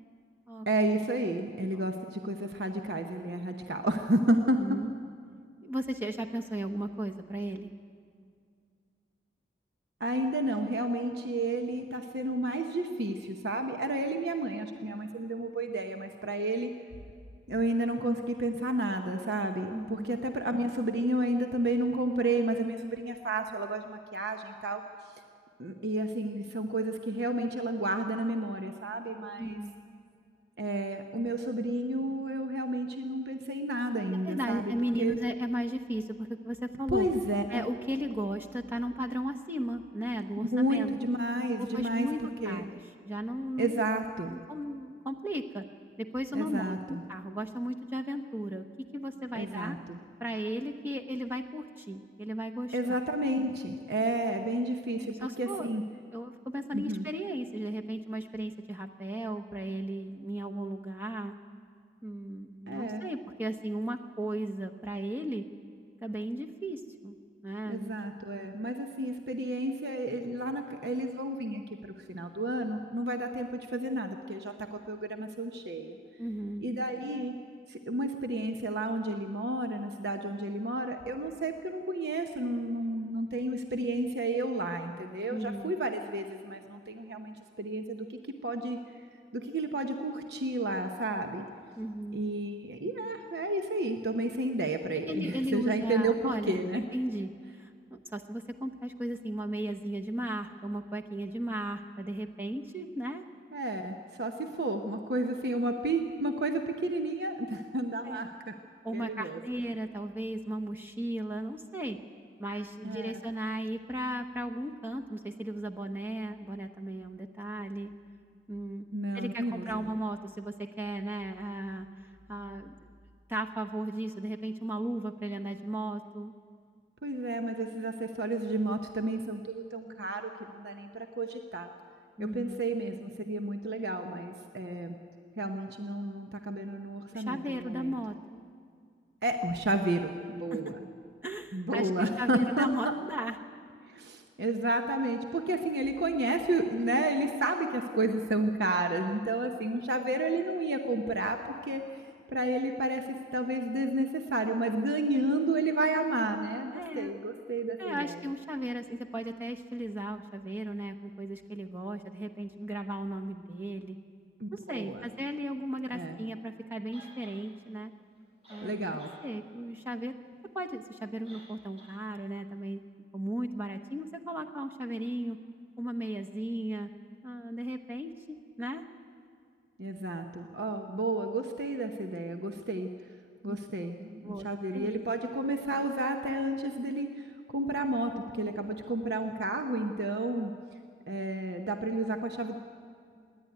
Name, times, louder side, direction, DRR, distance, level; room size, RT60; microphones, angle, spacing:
voice 1, 0.7-4.6 10.0-16.7 17.5-24.8 25.6-29.6 30.6-34.7 35.0-35.2 36.9-37.7 40.5-42.1 42.4-42.6 43.6-44.3 46.3-47.0 49.3-50.0 52.7-55.8 56.7-57.0 62.7-63.0 67.7-71.6 71.9-76.0 76.6-77.4 77.7-88.1 88.4-88.8 89.3-91.5 92.1-96.8 103.5-108.5 108.9-109.4 112.8-113.1 118.9-119.8 127.0-131.7 132.2-135.0 135.4-137.9 139.2-140.8 141.5-142.9 143.9-151.8 152.3-158.3 164.4-165.1 165.9-166.2 168.6-169.1 179.8-182.9 183.4-187.3 187.5-190.5 191.1-192.5, right 1 dB, 65° right, 5 dB, 1.0 m, -31 dB
voice 2, 4.3-4.9 5.6-7.7 19.7-20.2 29.4-29.8 31.2-31.3 34.2-37.1 37.5-40.9 41.6-42.8 43.1-43.9 44.2-45.6 46.0-48.6 48.9-49.8 50.2-53.0 55.0-55.7 56.1-61.3 62.0-65.4 66.0-67.2 67.4-68.0 76.2-76.6 85.3-85.7 91.8-92.3 95.1-96.6 96.9-97.3 97.6-103.2 108.0-108.3 108.8-112.0 112.4-117.9 118.5-118.8 119.1-122.9 123.3-126.3 132.2-132.6 137.1-138.4 140.5-140.6 141.2-143.3 156.7-157.1 157.8-164.0 164.5-167.9 168.5-170.1 170.5-172.8 173.1-175.4 175.8-176.9 177.2-178.1 178.6-178.8 183.5-183.9 184.2-184.5 184.7-185.0, right 1 dB, 10° right, 3 dB, 0.8 m, -36 dB
sound 1, 166.9-167.4 168.2-168.3 168.4-169.2 169.5-169.6 171.2-171.5 171.8-171.9, right 2 dB, 30° right, 7.6 m, -52 dB
26.5 x 11.0 x 9.4 m, 2.2 s
head